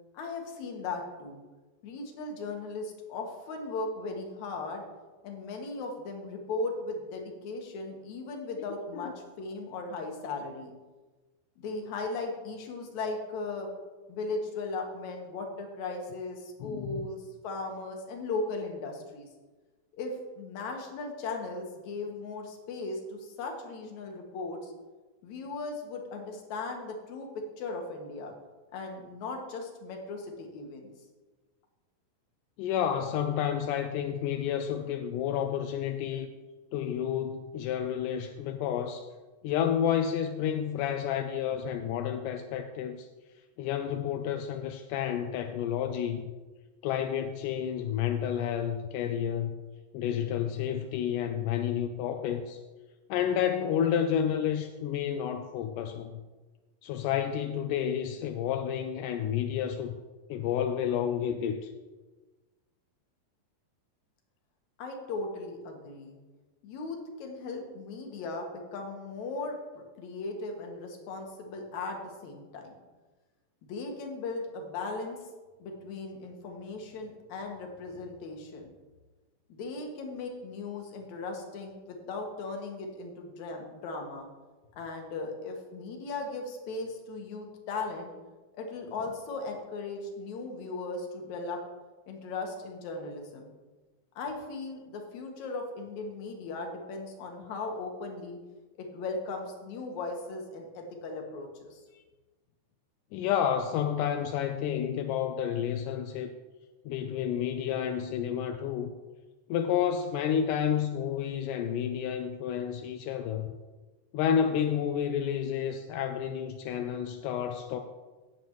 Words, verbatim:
I have seen that too. Regional journalists often work very hard, and many of them report with dedication even without much fame or high salary. They highlight issues like uh, village development, water crisis, schools, farmers, and local industries. If national channels gave more space to such regional reports, viewers would understand the true picture of India and not just metro city events. Yeah, sometimes I think media should give more opportunity to youth journalists because young voices bring fresh ideas and modern perspectives. Young reporters understand technology, climate change, mental health, career, digital safety, and many new topics, and that older journalists may not focus on. Society today is evolving, and media should evolve along with it. I totally agree. Youth can help media become more creative and responsible at the same time. They can build a balance between information and representation. They can make news interesting without turning it into dra- drama. And uh, if media gives space to youth talent, it will also encourage new viewers to develop interest in journalism. I feel the future of Indian media depends on how openly it welcomes new voices and ethical approaches. Yeah, sometimes I think about the relationship between media and cinema too, because many times movies and media influence each other. When a big movie releases, every news channel starts talking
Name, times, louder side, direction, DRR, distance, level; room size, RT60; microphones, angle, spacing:
voice 1, 0.1-1.4 1.8-4.9 5.2-10.7 11.6-13.7 14.1-19.3 19.9-24.7 25.2-28.3 28.7-30.9 64.8-66.2 66.6-72.8 73.7-75.2 75.6-78.7 79.5-84.3 84.8-88.1 88.5-91.6 92.1-93.5 94.2-98.4 98.8-102.0, left 3 dB, 60° left, 2 dB, 2.4 m, -37 dB
voice 2, 16.6-17.0 32.6-36.3 36.7-39.1 39.4-43.1 43.6-46.3 46.8-49.5 49.9-52.6 53.1-56.2 56.8-59.9 60.3-61.7 103.1-106.3 106.9-108.9 109.5-113.5 114.1-117.8, left 9 dB, 80° left, 5 dB, 1.9 m, -30 dB
18.0 x 7.0 x 3.1 m, 1.3 s
omnidirectional pair, 4.1 m